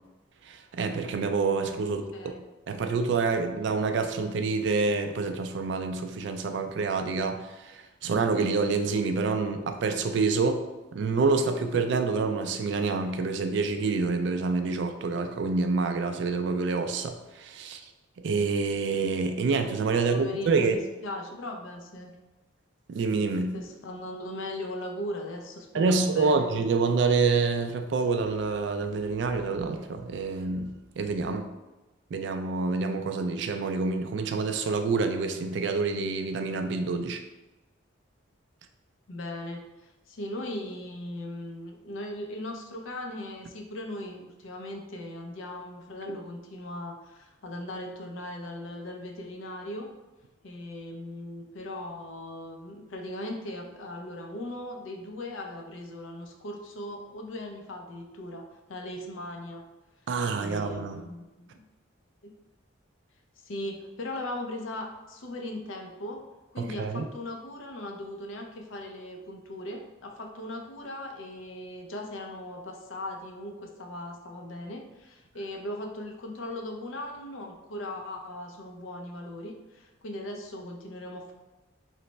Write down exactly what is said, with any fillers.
Eh, perché abbiamo escluso Ok. tutto. È partito da da una gastroenterite, poi si è trasformato in insufficienza pancreatica. Sono che gli do gli enzimi, però non- ha perso peso, non lo sta più perdendo, però non assimila neanche, pesa dieci chili, dovrebbe pesarne diciotto, calca, quindi è magra, si vede proprio le ossa. E, e niente, siamo arrivati alla conclusione Poverina, mi che... dispiace, però vabbè, se, Dimmi, se dimmi. sta andando meglio con la cura, adesso speriamo Adesso bene. oggi devo andare tra poco dal, dal veterinario, dall'altro, e, e vediamo. Vediamo, vediamo cosa dice. Poi ricomin- cominciamo adesso la cura di questi integratori di vitamina B dodici. Bene. Sì, noi, mm, noi- il nostro cane, sì, pure noi ultimamente andiamo, mio fratello continua ad andare e tornare dal, dal veterinario, ehm, però mm, praticamente a- allora uno dei due aveva preso l'anno scorso o due anni fa addirittura la Leishmania. Ah, cavolo. ehm, sì, però l'avevamo presa super in tempo, Ok. quindi ha fatto una cura, non ha dovuto neanche fare le punture, ha fatto una cura e già si erano passati, comunque stava, stava bene. E abbiamo fatto il controllo dopo un anno, ancora sono buoni i valori, quindi adesso continueremo a fare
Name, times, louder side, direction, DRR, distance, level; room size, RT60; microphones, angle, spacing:
voice 1, 0.4-2.3 2.7-10.6 10.9-17.8 18.2-20.8 22.9-23.5 25.7-31.5 32.1-37.2 60.1-61.0 66.6-67.1, right 4 dB, 60° right, 7 dB, 0.3 m, -27 dB
voice 2, 1.8-2.4 19.9-22.1 23.5-26.5 39.1-49.9 50.4-59.6 60.4-61.6 62.2-62.3 63.4-66.2 66.5-81.3, left 1 dB, 75° left, 3 dB, 0.5 m, -38 dB
3.2 x 2.0 x 3.9 m, 1.1 s
head